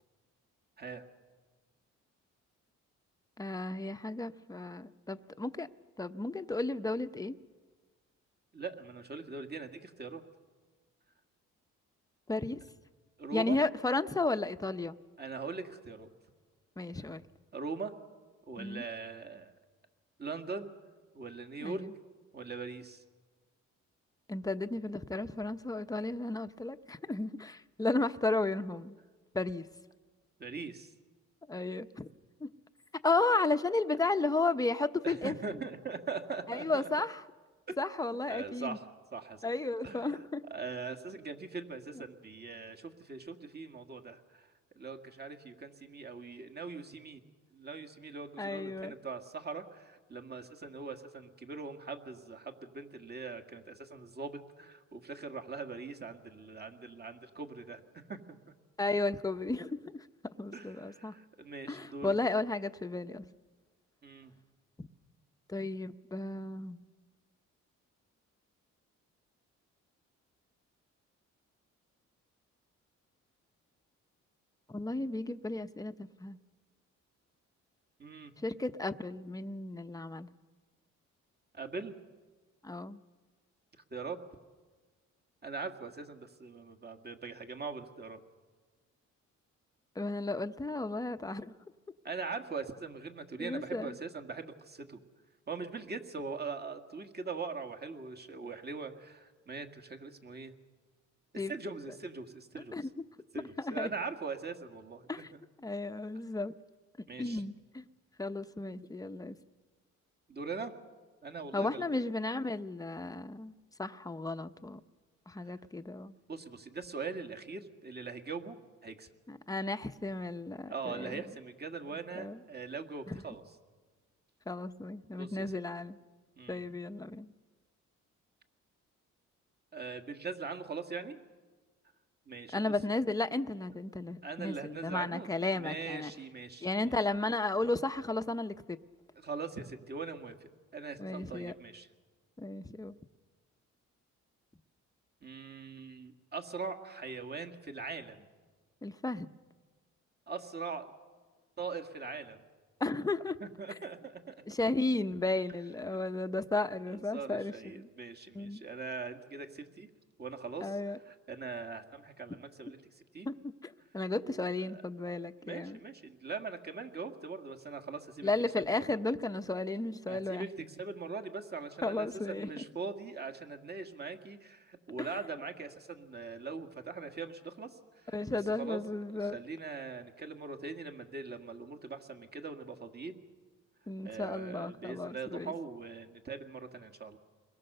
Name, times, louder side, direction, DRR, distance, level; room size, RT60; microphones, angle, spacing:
voice 1, 3.4-5.7 6.0-7.4 12.3-12.6 13.3-15.0 16.8-17.2 18.6-18.8 21.6-21.9 24.3-29.0 29.3-29.7 31.5-32.1 32.4-32.5 33.0-35.3 36.5-37.2 37.8-38.8 39.4-40.4 41.9-42.0 48.4-48.9 58.8-60.1 60.4-61.1 61.7-63.2 64.8-64.9 65.5-66.8 74.7-76.4 78.4-80.3 82.6-83.0 90.0-91.5 93.4-94.0 101.4-101.5 102.7-102.9 103.6-103.9 105.1-105.3 105.6-106.6 107.2-107.8 108.2-109.4 111.5-114.8 115.3-116.1 119.3-121.2 122.1-122.4 123.1-123.2 124.5-126.0 126.5-127.3 132.5-136.1 136.6-138.8 141.0-141.5 142.4-143.0 148.8-149.3 152.8-153.4 154.5-157.9 158.3-158.6 160.6-161.0 163.2-165.8 168.2-170.5 171.8-172.6 175.0-175.2 178.1-179.4 183.9-185.5, left 2 dB, 10° left, 9 dB, 0.8 m, -34 dB
voice 2, 8.5-10.2 13.2-13.6 15.2-16.1 17.5-17.9 18.5-19.5 20.2-20.7 21.1-21.8 22.3-23.0 30.4-30.9 35.0-36.9 37.7-37.8 38.3-39.5 39.8-40.2 40.5-44.5 44.8-47.2 47.5-57.8 58.1-58.5 60.5-62.1 64.0-64.3 78.0-78.3 81.5-81.9 83.9-84.2 85.4-88.2 92.0-95.0 95.5-100.5 101.5-102.9 103.3-105.2 107.1-107.4 110.3-110.7 111.2-112.0 115.4-115.5 116.3-118.6 118.8-119.1 120.7-123.4 125.1-125.6 126.4-126.6 129.7-131.2 132.3-132.7 134.2-135.3 135.6-137.0 139.2-141.9 145.2-148.3 150.3-150.9 151.6-152.4 153.4-154.4 156.3-156.4 156.9-159.9 160.2-163.3 164.2-164.4 164.7-165.1 165.4-168.3 168.8-169.0 170.1-178.1 178.6-178.8 179.2-183.2 184.0-187.2, right 4 dB, 35° right, 5 dB, 2.0 m, -42 dB
29.0 x 21.5 x 6.8 m, 1.4 s
cardioid pair, 90°, 30 cm